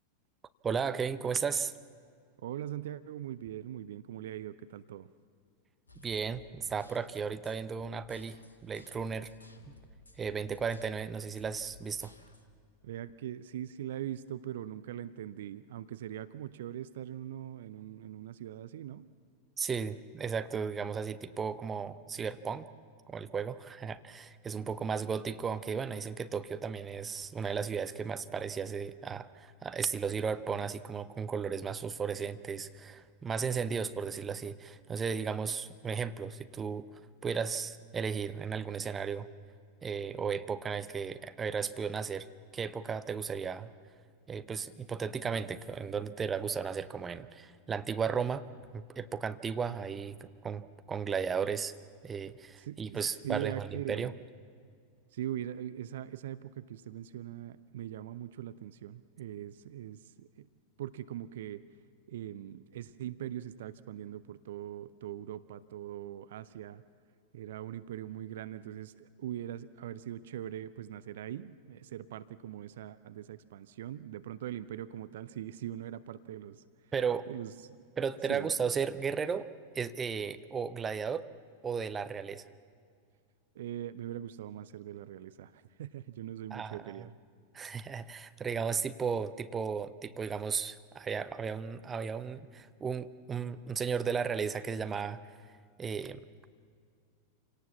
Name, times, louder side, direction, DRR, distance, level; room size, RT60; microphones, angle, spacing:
voice 1, 0.6-1.7 6.0-9.3 9.7-9.8 10.2-12.1 19.6-22.7 23.1-36.9 37.2-39.3 39.8-42.3 42.5-43.7 44.3-48.5 48.7-51.7 52.0-53.6 53.9-54.1 76.9-77.3 78.0-79.5 79.7-81.2 81.6-82.4 86.5-86.9 87.5-95.2 95.8-96.2, right 6 dB, 20° right, 12 dB, 0.8 m, -35 dB
voice 2, 2.4-5.1 12.8-19.1 52.6-54.1 55.1-60.5 60.8-61.6 62.1-66.8 67.3-76.9 77.3-77.8 78.3-78.5 83.5-87.1, right 11 dB, 55° right, 15 dB, 0.5 m, -41 dB
sound 1, 5.9-12.4, left 2 dB, 80° left, 1.7 m, -56 dB
27.5 x 18.0 x 7.3 m, 2.2 s
figure-of-eight pair, 90°, 0 cm